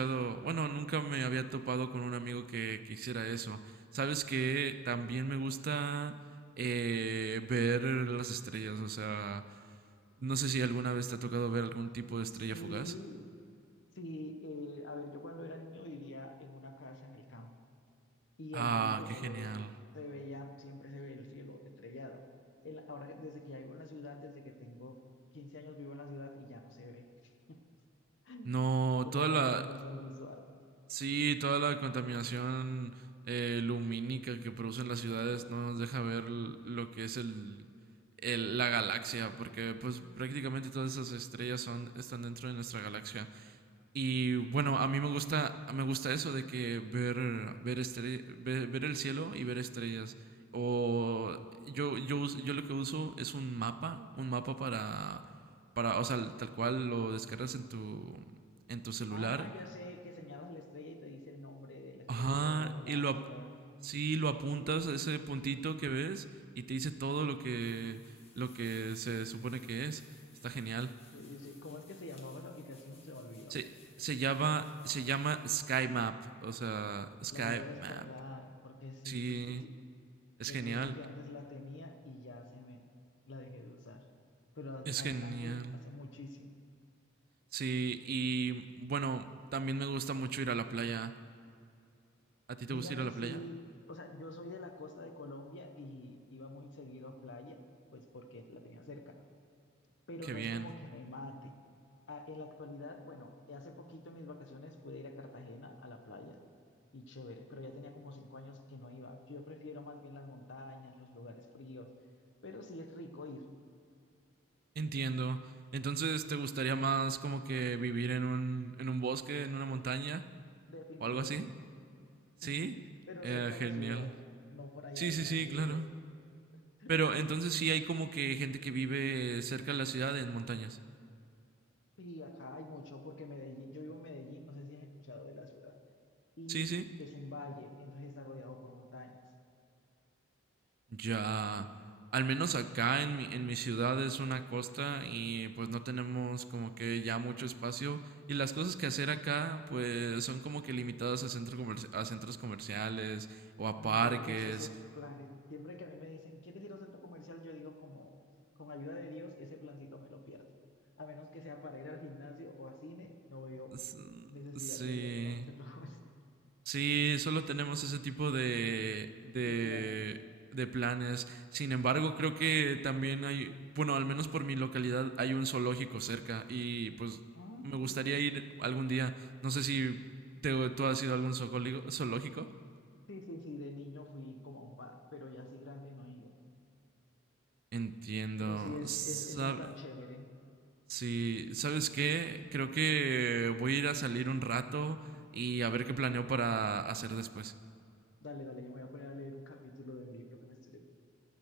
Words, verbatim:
Bueno, nunca me había topado con un amigo que, que hiciera eso. Sabes que también me gusta eh, ver las estrellas, o sea, no sé si alguna vez te ha tocado ver algún tipo de estrella fugaz. Sí, sí, eh, a ver, yo cuando era niño vivía en una casa en el campo y en el Ah, qué campo genial. se veía, siempre se veía el cielo estrellado. El- ahora, que- desde que ya vivo en la ciudad, desde que tengo quince años vivo en la ciudad y ya no se ve. No, Como toda la contaminación la, visual. sí, toda la contaminación eh, lumínica que producen las ciudades no nos deja ver l- lo que es el, el- la galaxia, porque pues prácticamente todas esas estrellas son, están dentro de nuestra galaxia. Y bueno, a mí me gusta, me gusta eso de que ver, ver, estre- ver, ver el cielo y ver estrellas. O yo, yo, us- yo lo que uso es un mapa, un mapa para, para, o sea, tal cual lo descargas en tu, en tu Ah, celular. ya sé que señalas la estrella y te dice el nombre de la estrella, la Ajá, y lo, ap- galaxia. sí, lo apuntas a ese puntito que ves y te dice todo lo que, lo que se supone que es. Está genial. Sí, sí, sí. ¿Cómo es que se llamaba esa aplicación? Se me olvidó. Se, se llama, se llama Sky Map, o sea, La Sky voy a Map. descargar porque sí, Sí, esos, es esos días genial. antes la tenía y ya se me la dejé de usar. Pero a- Es a- genial. antes, hace muchísimo. Sí, y bueno, también me gusta mucho ir a la playa. ¿A ti te gusta ir a Mira, la playa? sí, o sea, yo soy de la costa de Colombia y iba muy seguido a playa, pues porque la tenía cerca, pero Qué no es bien. como que me mate. Ah, en la actualidad, bueno, hace poquito en mis vacaciones pude ir a Cartagena, a la playa, y chévere, pero ya tenía como cinco años que no iba. Yo prefiero más bien las montañas, los lugares fríos, pero sí es rico ir. Entiendo. Entonces, ¿te gustaría más como que vivir en un, en un bosque, en una montaña o algo así? Definitivamente, ¿Sí? pero cerca Eh, de la ciudad, Genial. no por allá Sí, sí, sí, claro. lejos. Pero entonces sí hay como que gente que vive cerca de la ciudad en montañas. Y acá hay mucho, porque Medellín, yo vivo en Medellín, no sé si has escuchado de la ciudad, Sí, y sí. es un valle, entonces está rodeado por montañas. Ya, al menos acá en mi, en mi ciudad es una costa y pues no tenemos como que ya mucho espacio y las cosas que hacer acá pues son como que limitadas a, centro comerci- a centros comerciales o a Yo amo parques. esos planes. Siempre que a mí me dicen, ¿quieres ir a un centro comercial? Yo digo como, con ayuda de Dios, ese plancito me lo pierdo. A menos que sea para ir al gimnasio o a cine, no veo S- necesidad de ir a un Sí, centro comercial. sí, solo tenemos ese tipo de, De planes. de, de planes. Sin embargo, creo que también hay, bueno, al menos por mi localidad hay un zoológico cerca y pues Ah, me gustaría ir algún día. No sé si te- tú has ido a algún zoológico. zoológico. sí, sí, sí, de niño fui como a un par, pero ya así grande no he ido. Pero sí, Entiendo. es, es, es un Sab- plan chévere. sí, ¿sabes qué? Creo que voy a ir a salir un rato y a ver qué planeo para hacer después. Dale, dale, yo me voy a poner a leer un capítulo de un libro que me estoy leyendo.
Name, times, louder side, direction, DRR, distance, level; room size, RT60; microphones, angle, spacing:
voice 1, 0.0-6.1 6.6-9.4 10.2-12.9 18.5-19.7 28.5-29.6 30.9-32.9 33.2-37.7 38.2-43.6 43.9-50.1 50.5-55.2 55.8-58.2 58.7-59.5 62.1-63.2 63.8-66.3 66.6-68.0 68.3-70.0 70.4-70.9 73.5-73.6 74.0-78.0 79.0-79.6 80.4-80.9 84.9-85.8 87.5-89.3 89.5-91.1 92.6-93.4 100.3-100.7 114.8-115.4 115.7-120.2 121.0-121.5 122.4-122.7 123.2-124.1 125.0-125.9 126.9-130.8 136.5-136.8 140.9-141.7 142.1-148.0 148.3-154.7 164.1-164.3 164.7-165.5 166.7-170.1 170.5-177.2 177.6-180.0 180.4-182.5 187.7-189.6 190.9-195.1 195.3-197.5, right 5 dB, 45° right, 13 dB, 0.4 m, -34 dB
voice 2, 12.3-13.2 13.9-17.5 18.4-19.6 19.9-22.2 22.6-25.0 25.3-27.1 27.5-27.6 28.2-28.5 29.0-30.5 35.0-35.5 44.7-45.0 59.1-63.5 64.5-65.5 71.1-73.6 77.3-79.8 80.5-82.8 83.3-84.0 84.5-86.5 92.7-93.6 93.9-97.6 97.9-99.2 100.1-101.5 102.1-106.4 106.9-111.9 112.4-113.5 120.7-121.5 122.4-122.6 123.1-124.1 124.5-125.8 126.8-126.9 132.0-135.8 136.4-139.2 153.8-158.1 158.6-160.5 161.0-163.8 164.3-166.0 169.4-170.1 177.3-178.1 183.1-186.3 188.4-190.3 198.2-200.8, left 2 dB, 60° left, 7 dB, 0.8 m, -47 dB
sound 1, 67.6-75.8, left 4 dB, 30° left, 1.3 m, -61 dB
14.5 x 6.9 x 4.5 m, 2.4 s
head